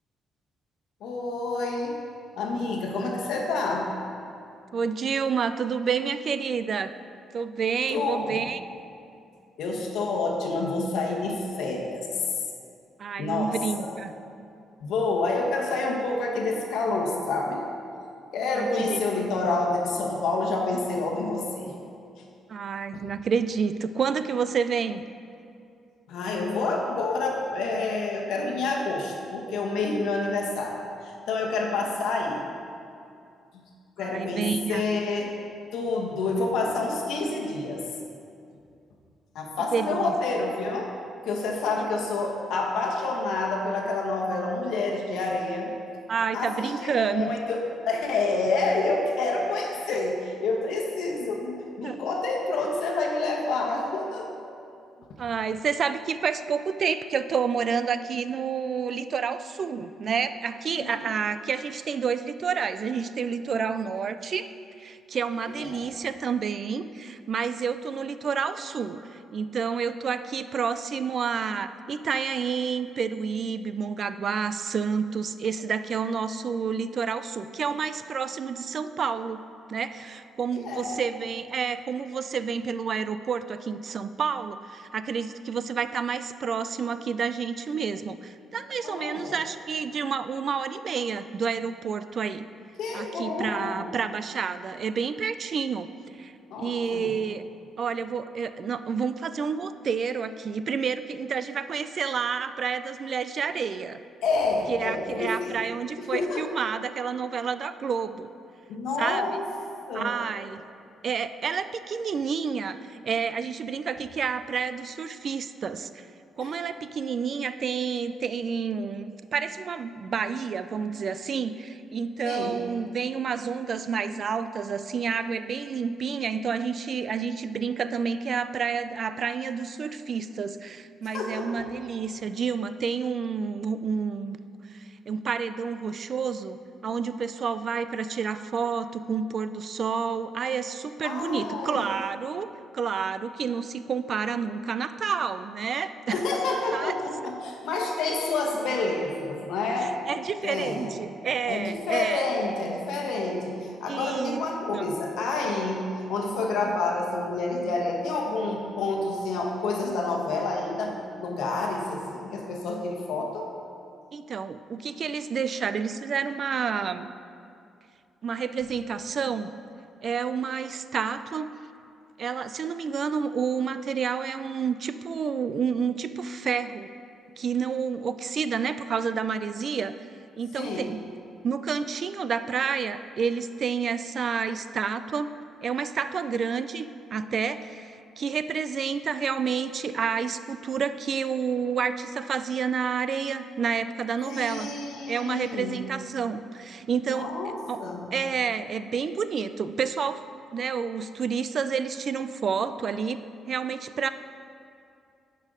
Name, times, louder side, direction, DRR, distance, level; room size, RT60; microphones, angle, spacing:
voice 1, 1.0-2.0 2.3-3.9 7.9-8.4 9.6-12.2 13.2-13.9 14.8-17.6 18.3-21.7 22.9-23.0 26.1-30.8 31.0-32.4 34.0-35.3 35.7-37.8 39.3-40.9 41.2-45.7 46.3-54.5 60.8-61.1 65.6-65.8 80.5-80.9 88.8-89.4 92.8-93.8 96.5-97.1 104.2-105.6 106.0-106.4 108.7-109.5 109.9-110.2 116.4-116.5 122.2-122.6 131.1-131.7 141.0-141.9 146.1-149.9 150.4-150.9 151.5-163.5 180.6-180.9 194.3-195.8 197.1-198.1, left 3 dB, 80° left, 0 dB, 1.1 m, -28 dB
voice 2, 4.7-6.9 7.3-8.6 13.0-14.1 18.5-19.0 22.5-25.0 34.0-34.8 39.7-40.1 46.1-47.3 49.9-50.0 51.8-52.0 55.2-64.5 64.8-79.4 79.7-92.5 92.9-97.4 97.8-104.0 104.7-108.3 109.0-109.4 109.9-110.6 111.0-116.1 116.4-134.4 134.7-136.6 136.8-142.5 142.7-146.2 146.7-146.9 150.1-152.3 153.9-154.4 154.7-154.9 164.1-167.1 168.2-169.5 170.0-171.5 172.2-176.9 177.4-179.9 180.4-181.0 181.4-185.3 185.6-194.7 195.1-197.3 197.7-197.8 198.1-200.2 200.5-204.1, right 6 dB, 55° right, 12 dB, 0.3 m, -29 dB
10.0 x 5.4 x 3.8 m, 2.5 s
cardioid pair, 90°, 0 cm